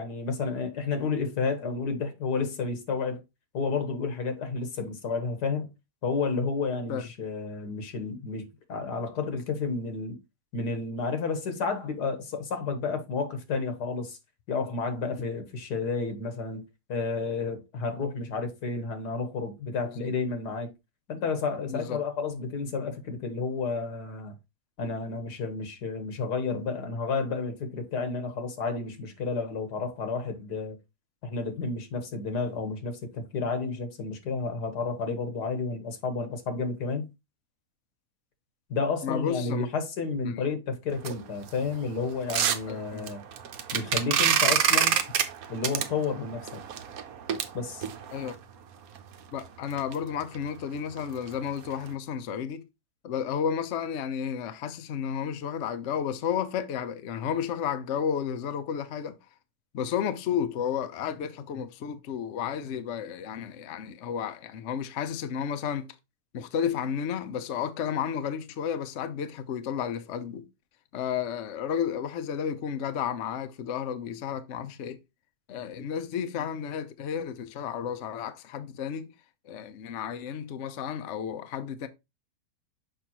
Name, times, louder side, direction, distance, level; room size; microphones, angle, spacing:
voice 1, 0.0-3.2 3.5-5.7 6.0-10.2 10.5-14.2 14.5-16.6 16.9-20.7 21.1-24.3 24.8-30.8 31.2-37.1 38.7-43.2 43.7-45.0 45.5-46.6 47.5-47.9, left 4 dB, 85° left, 1.8 m, -31 dB
voice 2, 21.7-22.0 39.0-39.7 40.3-40.4 42.7-43.1 48.1-48.3 49.3-52.7 53.0-59.2 59.7-65.9 66.3-70.5 70.9-75.0 75.5-79.1 79.4-81.9, left 8 dB, 60° left, 0.9 m, -32 dB
sound 1, 40.9-48.4 49.0-49.1 49.4-49.5 49.8-49.9 50.2-50.4 50.8-51.0 51.3-51.4 51.9-52.0, right 8 dB, 65° right, 1.2 m, -28 dB
6.8 x 5.3 x 2.9 m
omnidirectional pair, 1.7 m